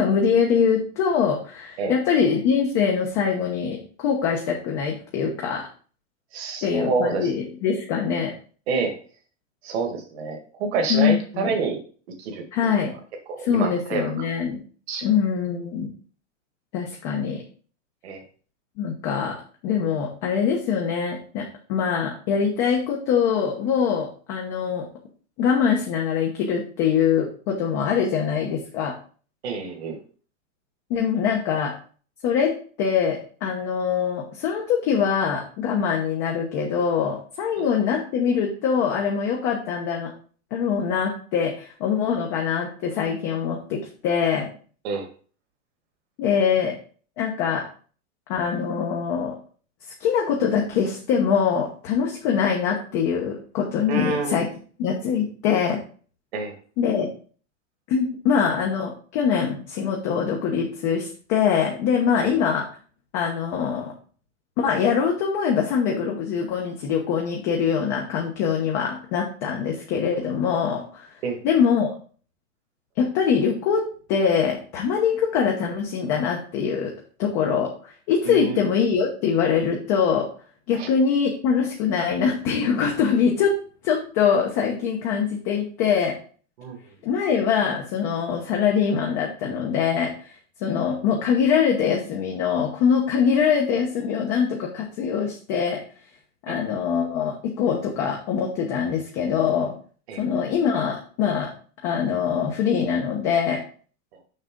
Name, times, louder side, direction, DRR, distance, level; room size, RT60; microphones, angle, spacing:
voice 1, 0.0-5.7 6.6-8.3 10.9-11.5 12.5-12.9 13.4-14.6 15.0-15.9 16.7-17.4 18.8-19.3 19.6-21.4 21.7-24.9 25.4-28.9 30.9-31.7 32.2-40.1 40.5-44.5 46.2-46.8 47.2-47.6 48.3-49.3 50.0-54.5 54.8-55.8 56.8-57.1 57.9-62.7 63.1-63.9 64.6-71.1 71.4-71.9 73.0-73.8 74.1-76.9 77.2-80.3 80.7-83.6 83.8-86.2 87.0-90.1 90.6-95.8 96.5-99.7 100.2-101.5 101.8-103.6, left 7 dB, 25° left, 0 dB, 1.0 m, -23 dB
voice 2, 6.3-7.3 8.7-8.9 9.6-11.8 12.2-12.7 13.3-14.1 14.9-15.1 18.0-18.2 29.4-30.0 37.6-37.7 44.8-45.1 53.9-54.4 56.3-56.5 62.2-62.3 71.2-71.4 78.2-78.6 80.8-80.9 86.6-86.8 96.5-96.6 100.1-100.2, right 4 dB, 55° right, 4 dB, 1.9 m, -27 dB
6.6 x 5.6 x 3.7 m, 0.41 s
supercardioid pair, 175°, 38 cm